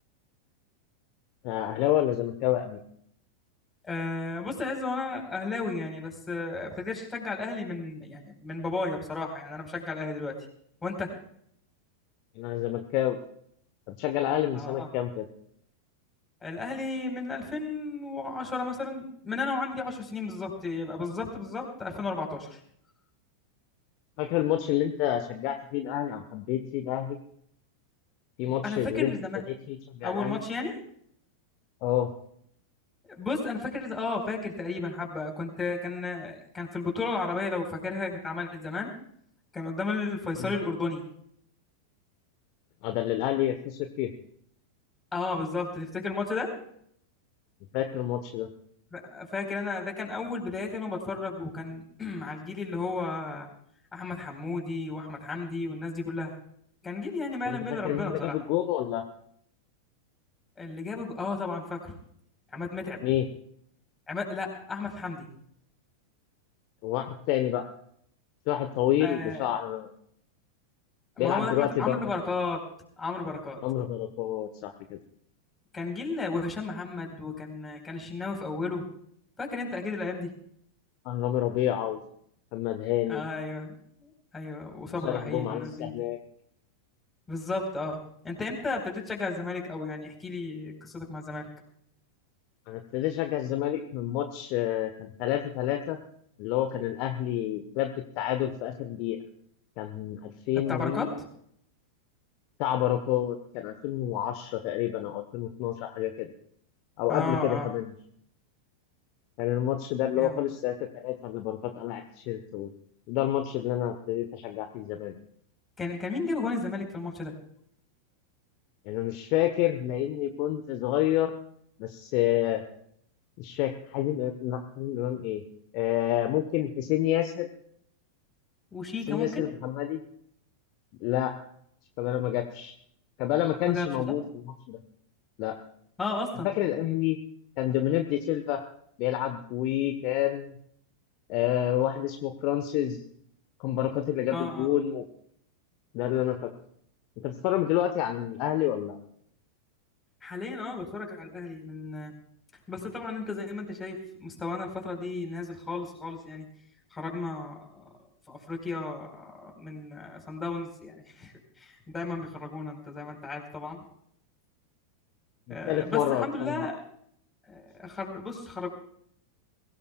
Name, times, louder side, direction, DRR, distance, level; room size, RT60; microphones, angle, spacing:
voice 1, 1.4-2.8 12.4-13.2 13.9-15.3 24.2-27.2 28.4-29.1 29.5-30.4 31.8-32.1 40.4-40.5 42.8-44.1 47.7-48.5 57.5-57.6 57.8-59.0 63.0-63.2 66.8-67.7 68.5-69.9 71.2-72.0 73.6-75.0 81.0-82.0 82.5-83.2 85.0-86.2 92.7-96.0 96.4-99.2 99.8-101.1 102.6-106.3 107.0-107.9 109.4-112.7 113.1-115.2 118.8-121.3 121.8-122.6 123.4-125.4 125.7-127.5 129.1-130.0 131.0-131.4 132.0-132.7 133.2-134.8 135.4-135.6 136.4-137.2 137.6-138.6 139.0-140.5 141.3-143.0 143.6-145.0 145.9-146.5 147.2-148.9 165.5-166.7, left 12 dB, 45° left, 7 dB, 1.1 m, -28 dB
voice 2, 3.8-10.3 10.8-11.2 14.5-14.9 16.4-22.6 28.4-29.4 30.0-30.8 33.1-38.9 39.5-41.1 45.1-46.5 48.9-53.5 53.9-56.3 56.8-58.4 60.6-62.0 62.5-63.0 64.1-65.3 69.0-69.4 71.2-72.6 73.0-73.6 75.7-78.9 79.4-80.3 83.1-85.9 87.3-88.0 88.2-91.5 100.7-101.3 107.1-107.7 110.2-110.4 115.8-117.3 128.7-129.5 133.6-134.2 136.0-136.5 144.3-144.7 150.2-152.1 152.7-156.5 156.9-157.9 158.3-163.8 165.5-166.8 167.5-168.7, left 3 dB, 15° left, 2 dB, 4.4 m, -34 dB
22.5 x 17.0 x 2.4 m, 0.66 s
figure-of-eight pair, 90°, 0 cm